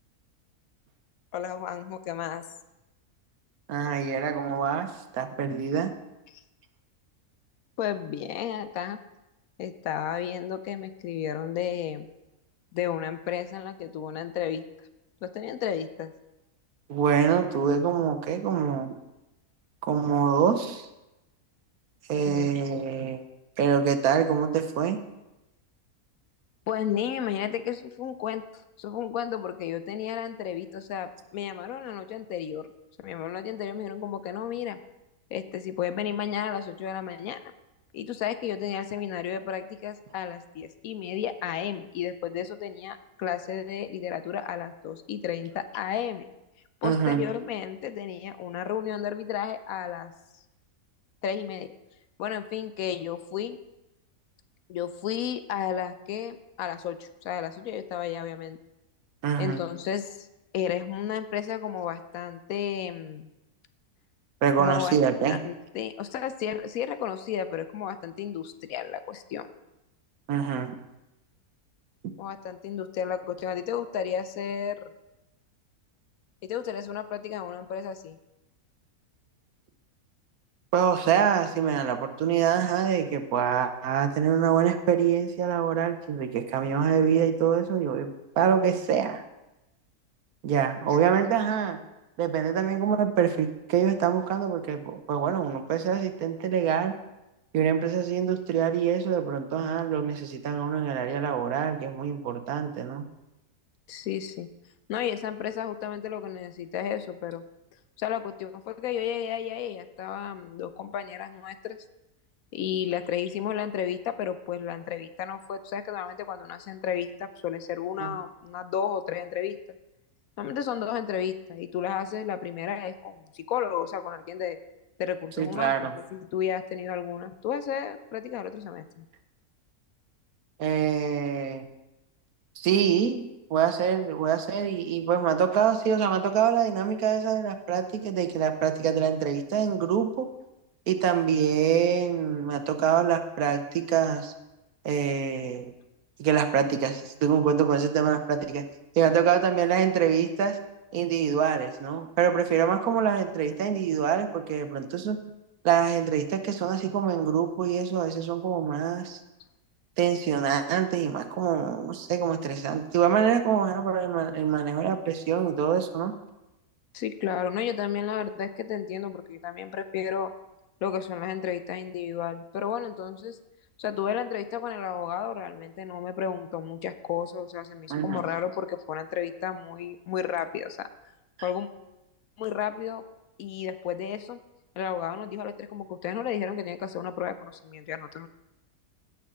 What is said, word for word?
Hola Juanjo, ¿qué más? Ay, Yera, ¿cómo vas? ¿Estás perdida? Pues bien, acá estaba viendo que me escribieron de, de una empresa en la que tuve una entrevista. ¿Tú has tenido entrevistas? Bueno, tuve como, ¿qué? Como, como dos. Eh, pero ¿qué tal? ¿Cómo te fue? Pues ni, imagínate que eso fue un cuento. Eso fue un cuento porque yo tenía la entrevista, o sea, me llamaron la noche anterior. O sea, me llamaron la noche anterior y me dijeron como que no, mira, este, si puedes venir mañana a las ocho de la mañana. Y tú sabes que yo tenía el seminario de prácticas a las diez y media a m y después de eso tenía clases de literatura a las dos y treinta a m. Ajá. Posteriormente tenía una reunión de arbitraje a las tres y media. Bueno, en fin, que yo fui yo fui a las que, a las ocho, o sea, a las ocho yo estaba allá, obviamente. Ajá. Entonces, eres una empresa como bastante, mm, como Reconocida, ¿ya? bastante, o sea, sí es, sí es reconocida, pero es como bastante industrial la cuestión. Ajá. Como bastante industrial la cuestión. ¿A ti te gustaría hacer, a ti te gustaría hacer una práctica en una empresa así? Pues, o sea, si me dan la oportunidad, ajá, de que pueda tener una buena experiencia laboral, que enriquezca mi hoja de vida y todo eso, yo voy para lo que sea. Ya, obviamente, ajá, depende también como del perfil que ellos están buscando, porque, pu- pues bueno, uno puede ser asistente legal y una empresa así industrial y eso, de pronto, ajá, lo necesitan a uno en el área laboral, que es muy importante, ¿no? Sí, sí. No, y esa empresa justamente lo que necesita es eso, pero, o sea, la cuestión fue que yo llegué allá y ya estaban dos compañeras nuestras y las tres hicimos la entrevista, pero pues la entrevista no fue, tú sabes que normalmente cuando uno hace entrevista suele ser Ujú. una, unas dos o tres entrevistas. Normalmente son dos entrevistas y tú las haces, la primera es con un psicólogo, o sea, con alguien de, de recursos Sí, humanos. No claro. sé si tú ya has tenido alguna. Tú vas a hacer prácticas del otro semestre. Eh, sí, voy a hacer, voy a hacer, y, y pues me ha tocado, sí, o sea, me ha tocado la dinámica esa de las prácticas, de que las prácticas de la entrevista en grupo, y también me ha tocado las prácticas, eh, que las prácticas, tengo un cuento con ese tema de las prácticas, y me ha tocado también las entrevistas individuales, ¿no? Pero prefiero más como las entrevistas individuales, porque de pronto eso, las entrevistas que son así como en grupo y eso, a veces son como más tensionante y más como, no sé, como estresante. De igual manera como bueno, por el, ma- el manejo de la presión y todo eso, ¿no? Sí, claro, no, yo también la verdad es que te entiendo porque yo también prefiero lo que son las entrevistas individuales. Pero bueno, entonces, o sea, tuve la entrevista con el abogado, realmente no me preguntó muchas cosas, o sea, se me hizo como Ajá. raro porque fue una entrevista muy, muy rápida, o sea, fue algo muy rápido y después de eso, el abogado nos dijo a los tres como que ustedes no le dijeron que tienen que hacer una prueba de conocimiento y a nosotros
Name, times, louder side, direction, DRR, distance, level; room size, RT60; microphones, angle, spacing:
voice 1, 1.3-2.4 6.3-6.4 7.8-9.0 9.6-12.1 12.7-14.6 15.2-16.1 22.2-22.5 26.7-28.4 28.8-32.7 33.0-34.8 35.3-37.4 37.9-46.2 46.8-50.1 51.2-51.7 52.2-53.6 54.7-58.6 59.4-60.3 60.5-63.3 64.6-65.0 65.3-69.5 72.2-74.9 76.4-78.2 103.9-104.5 104.9-107.4 108.0-111.8 112.5-119.6 120.4-124.6 125.0-129.1 166.9-170.3 170.8-173.4 173.8-180.9 181.4-181.7 182.4-183.0 183.4-184.4 184.8-188.3, left 9 dB, 75° left, 11 dB, 1.0 m, -32 dB
voice 2, 3.7-4.9 5.1-5.9 16.9-18.9 19.8-20.9 22.1-23.2 23.6-25.0 46.8-47.2 59.2-59.6 64.4-65.4 70.3-70.7 80.7-88.1 88.4-89.2 90.4-91.8 92.2-96.9 97.5-103.1 118.0-118.1 125.4-125.9 130.6-131.7 132.6-133.2 133.5-140.3 140.9-144.3 144.8-145.6 146.2-148.6 148.9-150.6 150.9-155.2 155.6-159.2 160.0-166.1 177.9-178.2, right 8 dB, 75° right, 8 dB, 1.2 m, -25 dB
16.0 x 6.0 x 3.7 m, 0.97 s
omnidirectional pair, 1.6 m